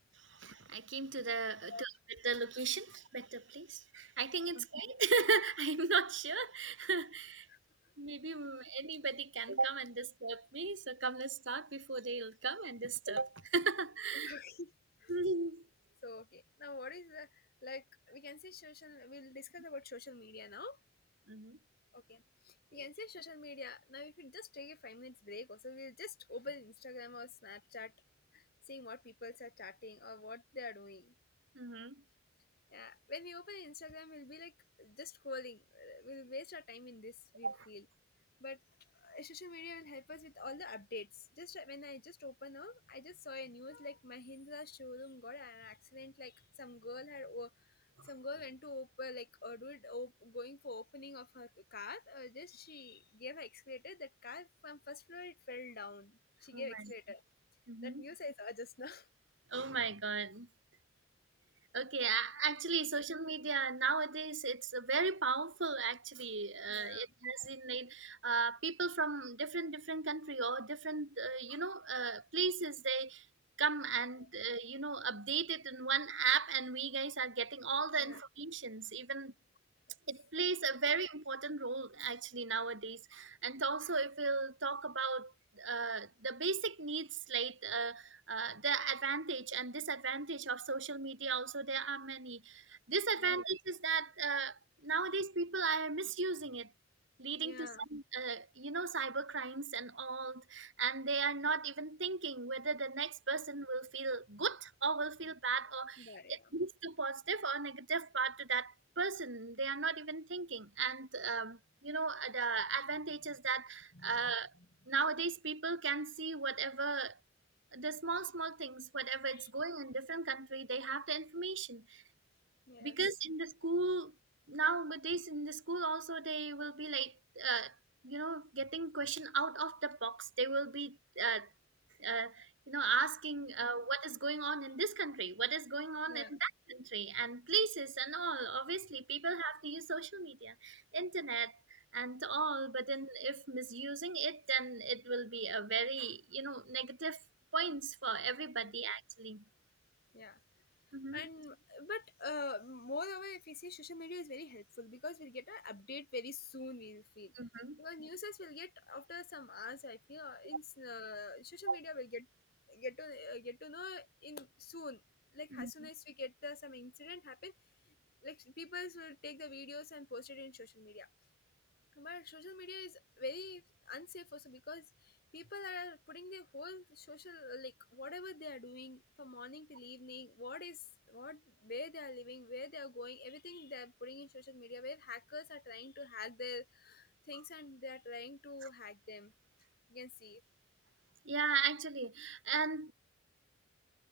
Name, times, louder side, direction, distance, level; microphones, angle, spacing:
voice 1, 0.3-1.9 2.2-7.5 8.0-14.3 15.1-15.6 21.3-21.6 31.5-32.0 37.4-37.6 48.0-48.1 56.5-56.8 57.7-58.0 59.5-60.5 61.7-73.2 73.6-79.3 80.1-96.7 97.2-114.5 114.9-117.2 117.7-122.0 122.8-124.1 124.5-127.7 128.0-131.5 132.0-141.6 141.9-147.2 147.5-149.4 150.9-151.2 157.3-157.8 161.7-161.8 165.5-165.7 191.2-192.9, right 4 dB, 80° right, 6.4 m, -36 dB
voice 2, 14.1-14.7 15.0-15.1 16.0-20.8 21.9-27.9 28.3-31.1 32.7-34.5 34.8-37.8 38.4-38.6 38.9-47.5 48.1-57.2 57.8-59.1 62.8-62.9 66.7-67.1 74.2-74.3 78.0-78.2 93.2-93.4 97.4-97.9 106.0-106.4 113.9-114.3 119.3-119.5 122.7-123.0 136.1-136.4 139.1-139.2 148.6-148.7 150.1-150.4 151.1-157.3 157.8-162.3 162.7-165.0 165.3-167.5 168.2-171.1 171.9-180.8 181.1-189.3 189.9-190.4, left 3 dB, 55° left, 6.5 m, -46 dB
head